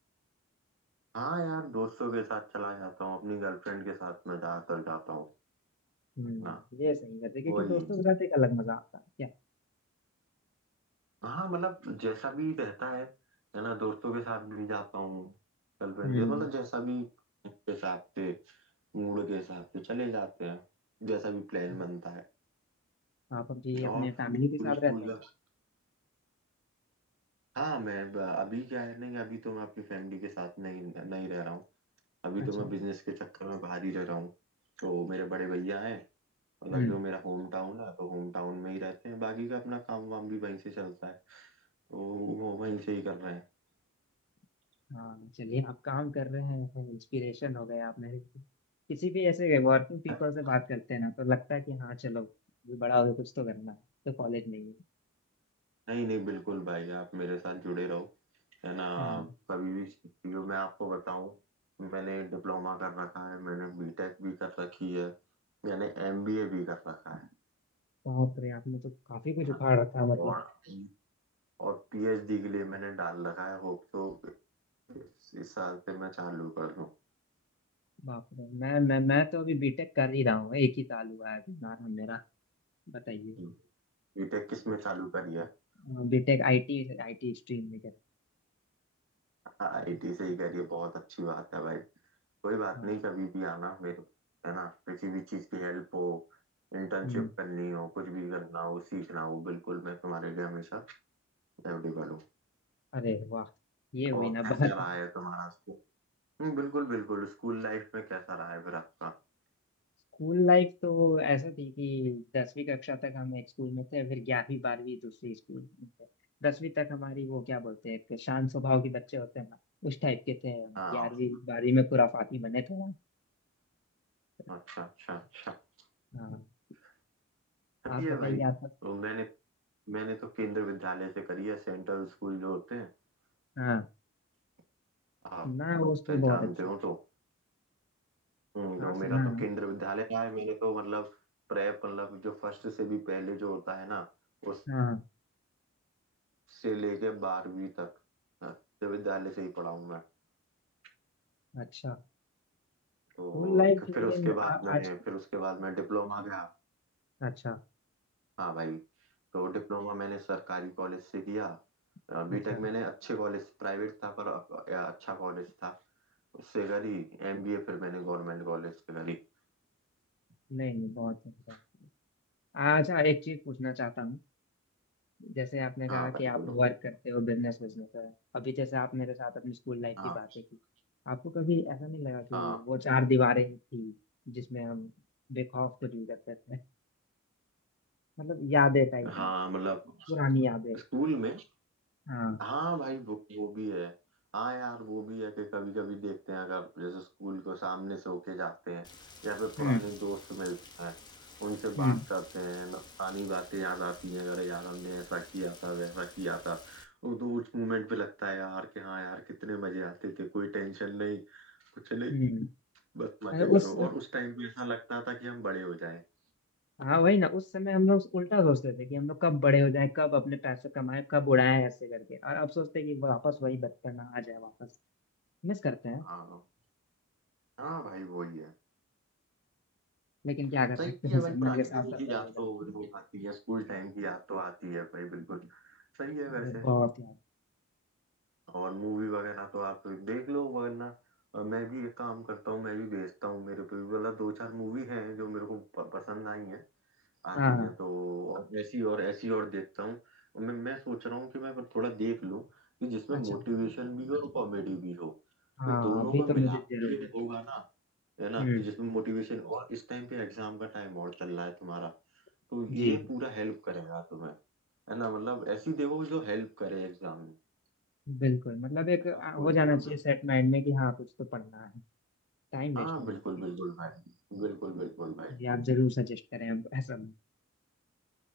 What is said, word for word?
हाँ यार, दोस्तों के साथ चला जाता हूँ, अपनी गर्लफ्रेंड के साथ मैं ज्यादातर जाता हूँ ना। हम्म, ये सही करते हैं, क्योंकि वही। दोस्तों के साथ एक अलग मजा आता है क्या। हाँ मतलब जैसा भी रहता है है ना, दोस्तों के साथ भी जाता हूँ, गर्लफ्रेंड के, हम्म। मतलब जैसा भी के हिसाब से, मूड के हिसाब से चले जाते हैं, जैसा भी प्लान बनता है। आप अपनी और अपने फैमिली के कोई साथ रहते स्कूल हैं। का। हाँ मैं ब- अभी क्या है, नहीं अभी तो मैं अपनी फैमिली के साथ नहीं नहीं रह रहा हूँ। अभी तो अच्छा। मैं बिजनेस के चक्कर में बाहर ही रह रहा हूँ। तो मेरे बड़े भैया हैं, मतलब जो हम्म। मेरा होम टाउन है, तो होम टाउन में ही रहते हैं, बाकी का अपना काम वाम भी वहीं से चलता है, तो वो वहीं से ही कर रहे हैं। हाँ चलिए, आप काम कर रहे हैं, इंस्पिरेशन हो गए आप मेरे। किसी भी ऐसे वर्किंग पीपल से बात करते हैं ना, तो लगता है कि हाँ चलो, अभी बड़ा हो गया, कुछ तो करना है, तो कॉलेज नहीं है। नहीं नहीं बिल्कुल भाई, आप मेरे साथ जुड़े रहो, है ना। हाँ। कभी भी जो मैं आपको बताऊं, मैंने डिप्लोमा कर रखा है, मैंने बीटेक भी कर रखी है, मैंने एमबीए भी कर रखा है। बाप रे, आपने तो काफी कुछ हाँ, उखाड़ रखा है मतलब। और और पीएचडी के लिए मैंने डाल रखा है, होप तो इस, इस साल से मैं चालू कर दूं। बाप रे, मैं मैं मैं तो अभी बीटेक कर ही रहा हूँ, एक ही साल हुआ है अभी ना मेरा। बताइए। बीटेक किस में चालू करी है? बीटेक आईटी आईटी स्ट्रीम में कर। आईटी से ही करिए, बहुत अच्छी बात है भाई। कोई बात हाँ। नहीं, कभी भी आना मेरे, है ना, किसी भी चीज की हेल्प हो, हम्म। इंटर्नशिप करनी हो, कुछ भी करना हो, सीखना हो, बिल्कुल मैं तुम्हारे लिए हमेशा अवेलेबल हूँ। अरे वाह, ये हुई और ना कैसा बात। रहा है तुम्हारा स्कूल? हम्म, बिल्कुल बिल्कुल, स्कूल लाइफ में कैसा रहा है फिर आपका? स्कूल लाइफ तो ऐसा थी कि दसवीं कक्षा तक हम एक स्कूल में थे, फिर ग्यारहवीं बारहवीं दूसरी स्कूल में थे। दसवीं तक हमारी वो क्या बोलते हैं, एक शांत स्वभाव के बच्चे होते हैं ना, उस टाइप के थे। हाँ। ग्यारहवीं बारहवीं में खुराफाती बने थोड़ा। अच्छा अच्छा अच्छा। हाँ। आप सही है भाई। बताइए आपका। तो मैंने मैंने तो केंद्र विद्यालय से करी है, सेंट्रल स्कूल जो होते हैं, हाँ आप ना, वो स्कूल शायद बहुत जानते अच्छी। हो तो। हम्म, हाँ तो मेरा सुना तो है। केंद्र विद्यालय रहा है, मैंने तो मतलब प्रेप, मतलब जो फर्स्ट से भी पहले जो होता है ना, हाँ। उससे लेके बारहवीं तक हाँ, केंद्र विद्यालय से ही पढ़ा हूँ मैं। अच्छा। स्कूल लाइफ तो फिर उसके लेकिन आ- बाद आज। मैं फिर उसके बाद मैं डिप्लोमा गया। अच्छा। हाँ भाई, तो डिप्लोमा मैंने सरकारी कॉलेज से किया। बीटेक अच्छा। मैंने अच्छे कॉलेज, प्राइवेट था पर अ- अच्छा कॉलेज था, उससे करी। एमबीए फिर मैंने गवर्नमेंट कॉलेज से करी। नहीं नहीं, बहुत अच्छा। अच्छा, एक चीज पूछना चाहता हूँ। जैसे आपने हाँ कहा कि भाई आप बोलो। वर्क करते हो, बिजनेस बिजनेस है। अभी जैसे आप मेरे साथ अपनी स्कूल लाइफ की हाँ बातें की, आपको कभी ऐसा नहीं लगा कि हाँ। वो चार दीवारें थी जिसमें हम बेखौफ कुछ भी करते थे, मतलब यादें टाइप में, हाँ मतलब पुरानी यादें। स्कूल में। हाँ। हाँ भाई, वो वो भी है। हाँ यार, वो भी है कि कभी कभी देखते हैं, अगर जैसे स्कूल को सामने से होके जाते हैं, या फिर हम्म। पुराने दोस्त मिलते हैं, उनसे हम्म। बात करते हैं ना, पुरानी बातें याद आती हैं, अगर यार हमने ऐसा किया था, वैसा किया था, वो तो उस मोमेंट पे लगता है यार कि हाँ यार, कितने मजे आते थे, कोई टेंशन नहीं, कुछ नहीं, हम्म। बस अरे मजे उस करो। और उस टाइम पे ऐसा लगता था कि हम बड़े हो जाएं। हाँ वही ना, उस समय हम लोग उल्टा सोचते थे कि हम लोग कब बड़े हो जाएं, कब अपने पैसे कमाएं, कब उड़ाएं ऐसे करके, और अब सोचते हैं कि वापस वही बचपन आ जाए वापस। मिस करते हैं। हाँ हाँ भाई, वही है। लेकिन क्या कर सही सकते है हैं, भाई, समय के पुरानी साथ दिनों साथ की बदल याद तो जाते हैं। वो आती है, स्कूल टाइम की याद तो आती है भाई, बिल्कुल सही है अरे वैसे। बहुत यार। और मूवी वगैरह तो आप देख लो, वरना अ, मैं भी एक काम करता हूँ, मैं भी भेजता हूँ, मेरे पे भी वाला दो चार मूवी हैं जो मेरे को प- पसंद आई हैं, आती हैं हाँ। तो, और ऐसी और ऐसी और देखता हूँ। मैं मैं सोच रहा हूँ कि मैं थोड़ा देख लूँ कि जिसमें अच्छा। मोटिवेशन भी हो और कॉमेडी भी हो, तो हाँ दोनों अभी को तो मिला मुझे के जरूर है। होगा ना, है ना, कि हम्म। जिसमें मोटिवेशन, और इस टाइम पे एग्जाम का टाइम और चल रहा है तुम्हारा, तो जी। ये पूरा हेल्प करेगा तुम्हें, है ना, मतलब ऐसी देखो जो हेल्प करे एग्जाम में। बिल्कुल, मतलब एक आ, हो जाना चाहिए तो सेट माइंड में कि हाँ कुछ तो पढ़ना है, टाइम वेस्ट हाँ, नहीं होना बिल्कुल बिल्कुल भाई, बिल्कुल बिल्कुल भाई। चाहिए। ये आप जरूर सजेस्ट करें अब ऐसा।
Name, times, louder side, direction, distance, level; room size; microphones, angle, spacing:
voice 1, 1.1-5.3 6.4-6.6 7.5-7.9 11.2-13.1 13.5-15.3 15.8-17.1 17.7-18.3 18.9-20.6 21.0-22.2 23.7-24.1 24.6-25.2 27.5-31.6 32.2-34.3 34.8-36.0 36.6-41.5 41.9-43.4 55.9-58.1 58.6-59.9 60.2-61.3 61.8-65.1 65.6-67.3 69.4-69.6 70.1-70.9 71.6-74.2 74.9-75.1 75.3-76.9 83.4-83.5 84.2-85.5 89.6-91.8 92.4-93.9 94.4-96.2 96.7-100.8 101.6-102.2 104.1-105.8 106.4-109.1 120.7-121.1 124.5-125.5 128.0-128.4 128.8-129.3 129.9-132.9 135.3-135.5 136.1-137.0 138.5-141.1 141.5-144.0 144.4-144.6 146.5-147.9 148.4-148.5 148.8-150.0 153.2-153.7 153.9-156.5 158.4-158.8 159.3-161.6 162.1-165.7 166.4-169.2 175.9-176.1 176.3-176.6 180.0-180.2 182.3-182.6 189.0-190.1 190.7-191.4 192.4-193.9 194.3-198.8 199.2-200.9 201.4-211.5 211.8-212.1 212.9-216.0 226.0-226.4 227.6-228.5 230.8-236.7 238.5-240.9 241.3-246.6 247.2-250.0 250.3-252.4 252.8-255.1 255.7-257.6 258.2-261.9 262.5-264.3 264.9-267.3 269.4-269.9 272.8-273.9 274.3-275.3, right 3 dB, 85° right, 2.4 m, -35 dB
voice 2, 6.2-8.8 9.2-9.3 16.0-16.4 23.3-25.1 32.4-32.7 36.7-37.0 44.9-48.2 48.9-52.3 52.7-53.8 54.1-54.7 59.0-59.2 68.0-70.3 78.0-82.2 83.1-83.4 85.9-87.8 92.8-92.9 97.0-97.3 102.9-103.5 103.9-104.7 110.2-115.9 116.4-119.5 119.8-123.0 126.1-126.4 127.9-128.6 133.6-133.9 135.4-136.5 138.8-139.4 144.7-145.0 151.5-152.0 153.3-154.8 157.2-157.6 162.5-162.6 170.5-171.2 171.5-171.6 172.5-174.2 175.2-180.3 181.1-183.9 184.3-184.9 185.3-186.6 188.2-189.3 190.1-190.8 192.1-192.4 199.6-199.8 201.8-202.0 212.1-212.5 213.3-213.9 216.8-224.5 225.4-226.0 230.2-232.3 236.3-237.1 247.3-247.7 253.1-253.2 255.6-257.1 258.4-258.6 262.7-263.0 268.1-270.9 271.3-271.7 272.5-273.2 275.4-277.1, left 3 dB, 55° left, 0.7 m, -30 dB
Rain, 198.8-206.8, left 3 dB, 20° left, 1.2 m, -52 dB
9.9 x 5.5 x 4.0 m
head